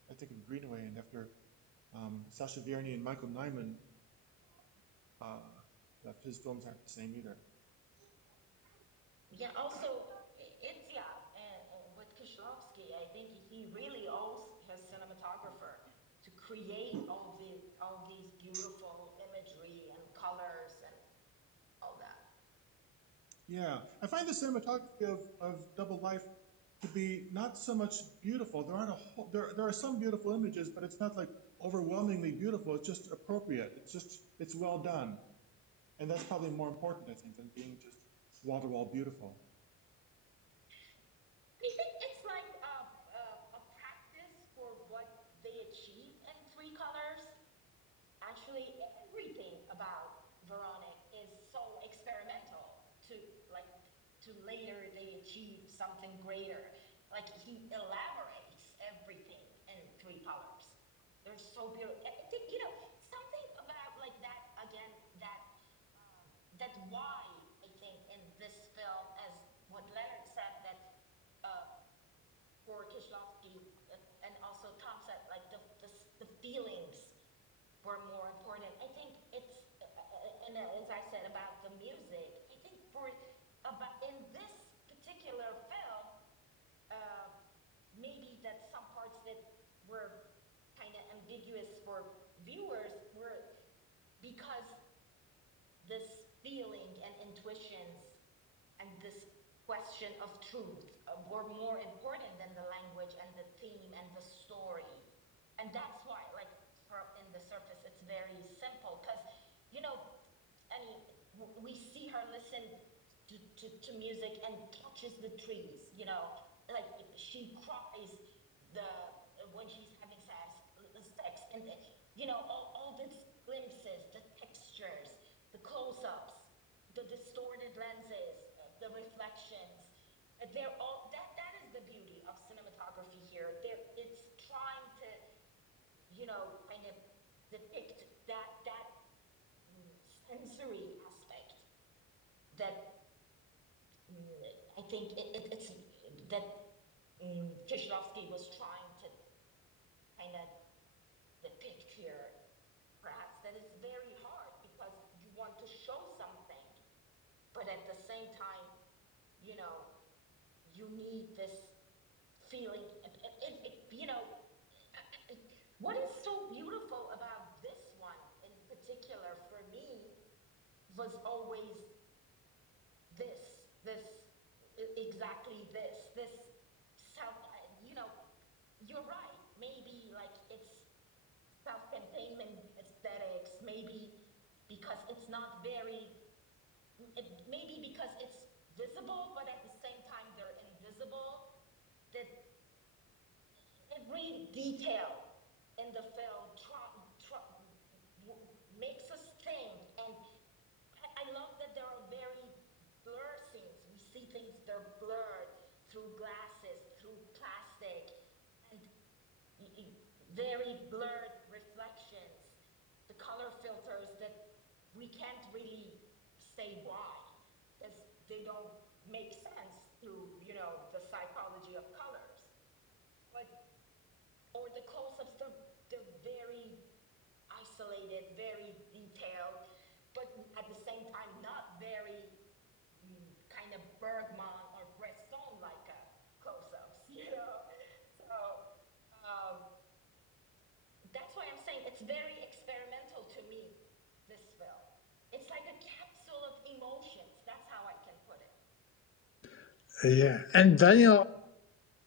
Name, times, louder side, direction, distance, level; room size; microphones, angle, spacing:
voice 1, 0.1-1.3 1.9-3.8 5.2-5.6 6.0-7.4 16.9-17.1 18.5-18.7 23.5-26.3 26.8-31.3 31.6-35.2 36.0-37.9 38.4-39.3, right 11 dB, 70° right, 1.4 m, -40 dB
voice 2, 9.3-15.8 16.2-21.0 21.8-22.2 40.7-40.9 41.6-44.3 44.6-45.1 45.3-47.3 48.2-50.1 50.4-52.7 53.0-53.2 53.5-53.6 54.2-60.7 61.2-66.3 66.6-69.4 69.7-70.9 71.4-71.7 72.7-73.6 73.9-76.0 76.4-77.1 77.8-83.4 83.6-84.7 85.0-86.1 86.9-87.3 87.9-89.4 89.8-90.1 90.8-92.0 92.4-93.6 94.2-94.8 95.8-98.1 98.8-99.2 99.7-105.0 105.6-106.5 106.8-110.0 110.7-112.7 113.3-116.3 116.7-125.3 125.6-126.4 126.9-135.2 136.1-136.9 137.5-138.9 139.7-141.4 142.5-142.7 144.1-146.4 147.2-149.1 150.2-150.5 151.4-152.3 153.0-154.5 154.8-156.7 157.5-158.7 159.4-159.8 160.6-161.7 162.4-164.3 164.7-170.1 170.9-171.8 173.1-174.2 174.6-176.4 177.0-178.1 178.8-180.8 181.6-184.1 184.7-186.1 187.0-191.4 192.1-192.3 193.9-195.3 195.8-197.7 198.2-200.4 200.9-202.5 203.0-208.3 208.6-208.8 209.6-209.9 210.3-212.5 213.2-214.3 214.9-215.9 216.4-217.2 217.8-218.8 219.0-222.4 223.3-223.5 224.5-225.6 225.9-226.8 227.5-232.3 232.9-236.0 236.4-238.6 239.1-239.6 241.1-243.7 244.3-244.8 245.3-248.5, right 4 dB, 40° right, 5.2 m, -48 dB
voice 3, 249.9-251.2, left 7 dB, 40° left, 1.1 m, -23 dB
28.0 x 25.5 x 7.0 m
cardioid pair, 90°, 30 cm